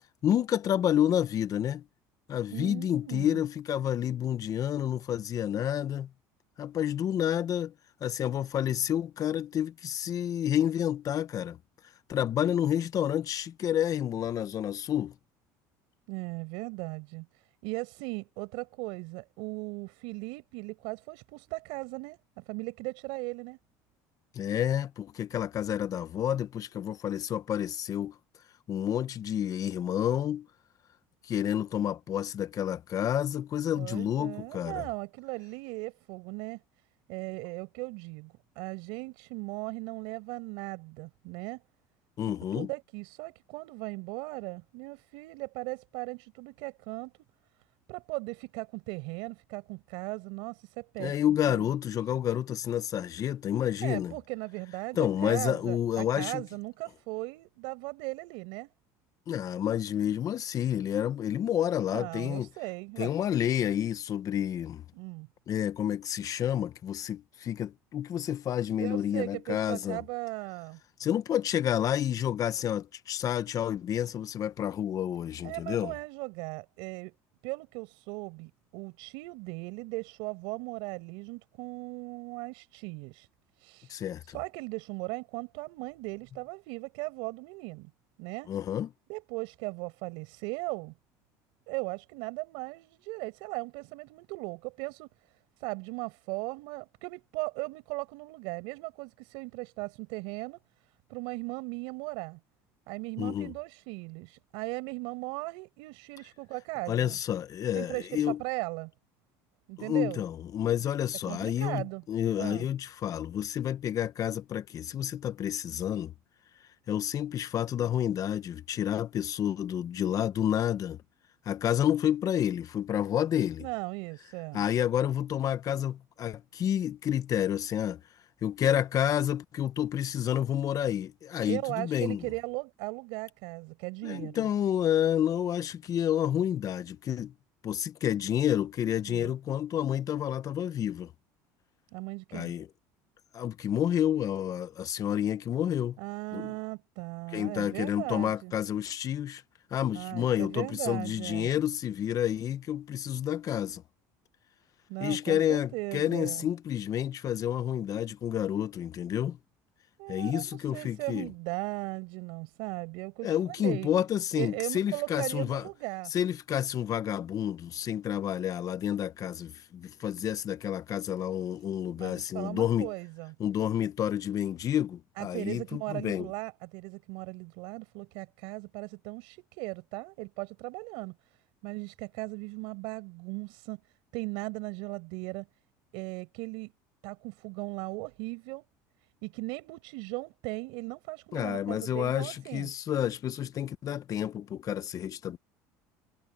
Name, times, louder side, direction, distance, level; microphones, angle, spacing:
voice 1, 0.2-1.8 2.3-6.1 6.6-7.7 8.0-11.6 12.1-15.1 24.3-28.2 28.7-30.5 31.2-34.8 42.2-42.7 51.0-54.2 54.9-56.4 59.3-62.5 63.0-64.8 65.5-70.0 71.0-75.9 83.9-84.4 88.5-88.9 103.2-103.5 106.9-108.4 109.8-116.1 116.9-121.0 121.5-123.7 124.5-128.0 128.4-132.2 134.0-137.3 137.6-141.1 142.3-142.7 143.3-146.0 146.3-146.5 147.3-149.4 149.7-153.8 155.0-159.4 160.1-161.3 163.2-165.7 166.1-172.9 173.4-176.3 191.3-195.4, left 10 dB, 45° left, 1.1 m, -29 dB
voice 2, 2.5-3.4 16.1-17.3 17.6-23.6 33.8-36.6 37.1-41.6 42.5-47.1 47.9-51.7 53.8-58.7 61.9-63.1 64.9-65.3 68.8-70.8 75.4-77.1 77.4-83.3 83.6-84.0 84.3-87.9 88.2-88.5 89.1-90.9 91.7-95.1 95.6-100.6 101.1-102.4 102.9-107.2 107.7-108.9 109.7-110.2 111.3-112.0 112.4-112.7 123.6-124.7 131.5-134.5 139.1-139.3 141.9-142.5 146.0-148.5 149.9-151.5 154.9-156.4 160.0-163.9 164.4-166.1 172.0-173.3 175.2-181.1 181.6-183.8 184.1-185.5 185.9-186.7 187.0-188.6 189.2-192.7, right 28 dB, 75° right, 5.6 m, -38 dB
supercardioid pair, 110°, 9 cm